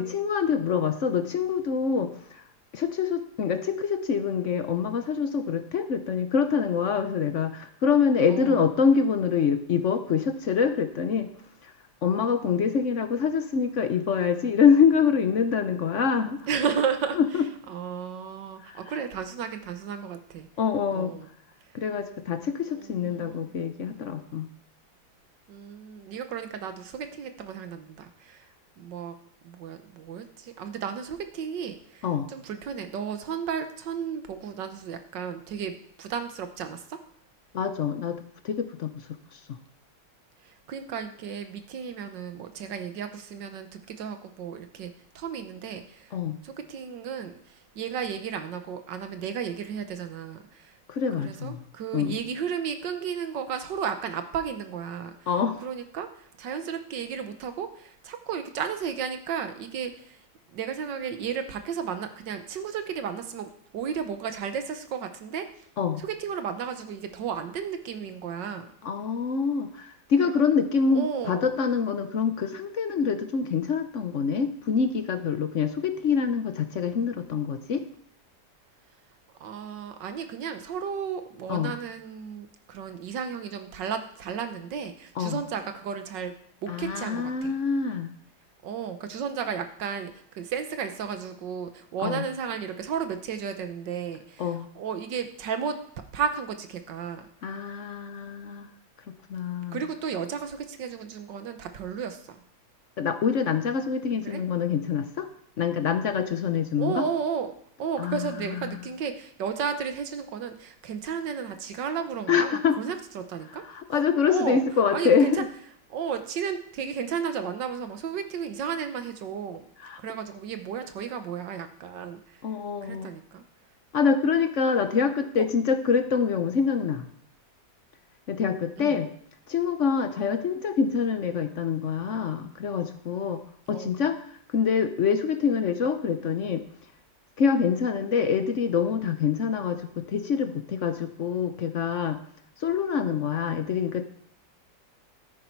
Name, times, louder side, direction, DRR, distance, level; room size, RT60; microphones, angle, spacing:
voice 1, 0.0-2.4 2.7-11.3 12.0-16.5 17.2-17.4 18.7-18.8 20.6-21.1 21.7-24.5 32.0-32.3 37.5-38.2 38.4-38.9 46.1-46.4 50.9-51.6 51.9-52.2 55.3-55.6 65.8-66.0 68.8-77.8 81.5-81.7 85.2-85.4 86.7-88.1 92.0-92.2 94.4-94.6 97.4-98.7 99.3-99.8 103.0-105.3 105.6-107.1 108.0-108.8 112.3-112.8 113.5-115.5 119.8-120.0 122.4-123.1 123.9-127.1 128.3-129.1 129.5-133.4 133.7-134.2 134.5-136.6 137.4-142.2 142.6-144.0, left 6 dB, 55° left, 9 dB, 1.0 m, -25 dB
voice 2, 16.5-17.2 17.7-20.5 20.9-21.3 22.7-23.5 25.5-28.4 28.8-29.2 29.4-37.0 40.7-46.1 46.4-47.3 47.8-50.7 51.2-55.1 55.6-56.1 56.4-60.2 60.5-65.5 66.0-68.7 70.2-70.3 70.9-71.5 79.4-86.3 86.6-87.5 88.6-94.5 94.8-95.8 96.1-97.2 99.7-102.4 104.1-104.4 106.8-107.5 107.8-113.6 114.3-114.6 114.9-115.3 115.9-119.7 120.0-122.2 122.8-123.4 128.8-129.0 133.7-133.9, right 7 dB, 85° right, 8 dB, 1.7 m, -33 dB
13.5 x 9.6 x 4.6 m, 0.65 s
omnidirectional pair, 1.9 m